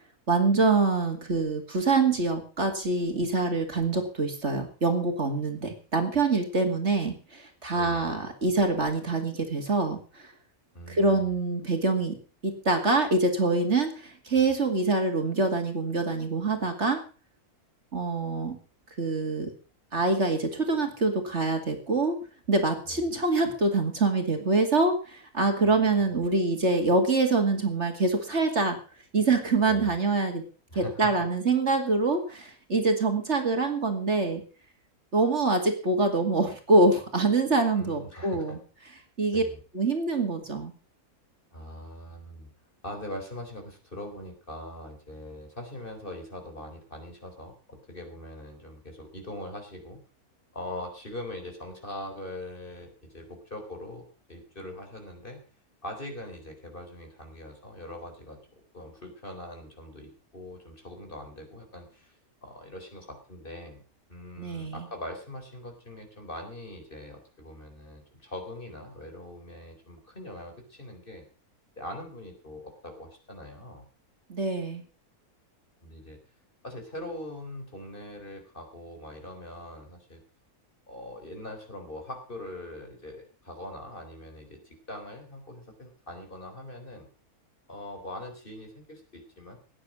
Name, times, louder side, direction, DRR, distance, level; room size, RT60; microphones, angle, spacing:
voice 1, 0.3-10.3 10.9-12.2 12.4-17.0 17.9-18.6 19.0-19.5 19.9-22.2 22.5-28.8 29.1-30.5 30.7-34.4 35.1-38.6 39.2-39.4 39.7-40.7 64.4-64.8 74.3-74.8, right 3 dB, 50° right, 5 dB, 2.6 m, -25 dB
voice 2, 7.7-8.1 10.7-11.3 22.8-23.2 25.6-26.3 29.7-30.0 30.7-31.1 37.8-38.6 39.3-39.6 41.5-42.5 42.8-50.0 50.5-55.4 55.8-58.4 58.7-62.1 62.4-63.8 64.1-71.2 71.8-73.9 75.8-76.2 76.6-80.2 80.9-87.1 87.7-89.6, left 1 dB, 35° left, 4 dB, 4.2 m, -42 dB
17.0 x 9.8 x 6.2 m, 0.37 s
omnidirectional pair, 1.6 m